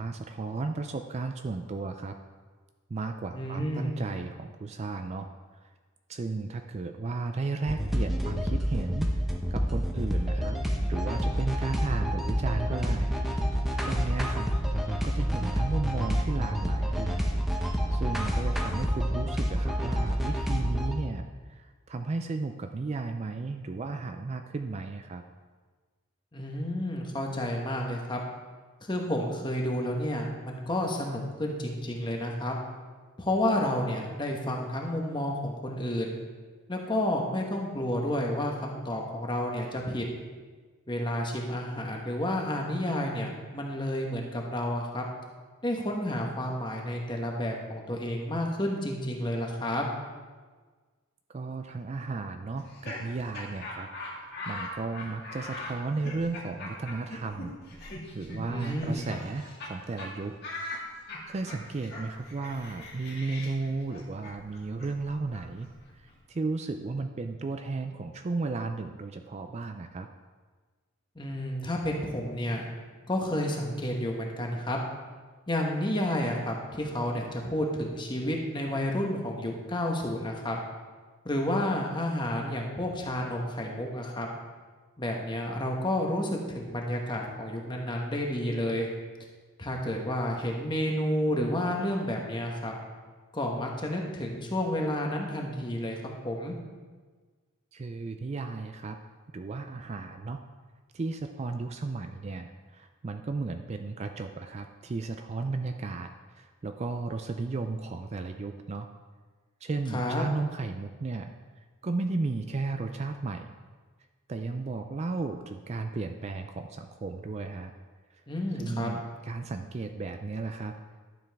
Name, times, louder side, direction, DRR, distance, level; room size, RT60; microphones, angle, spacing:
voice 1, 0.0-2.2 2.9-5.3 5.6-5.7 6.1-9.1 9.5-10.6 10.9-13.1 13.4-13.5 13.8-14.5 15.0-17.3 17.9-25.2 51.3-60.4 61.3-65.7 65.9-70.1 97.7-99.0 99.3-100.4 100.9-108.9 109.6-111.3 111.8-113.5 114.3-117.7 118.1-118.2 118.5-120.7, right 3 dB, 30° right, 6 dB, 0.3 m, -34 dB
voice 2, 3.3-4.0 26.3-28.2 28.8-32.6 33.2-36.2 36.7-40.0 40.9-45.0 45.6-49.8 58.5-59.1 71.1-72.7 73.1-74.8 75.5-80.6 81.2-84.3 85.0-88.9 89.6-92.7 93.3-96.0 96.2-96.6 109.9-110.2 118.3-118.9, left 1 dB, 20° left, 1 dB, 1.2 m, -30 dB
sound 1, 7.7-21.0, equal, ahead, 0.8 m, -28 dB
Laughter, 52.5-59.7 60.0-60.1 60.4-66.1, left 2 dB, 50° left, 1.9 m, -41 dB
12.0 x 7.1 x 3.5 m, 1.4 s
head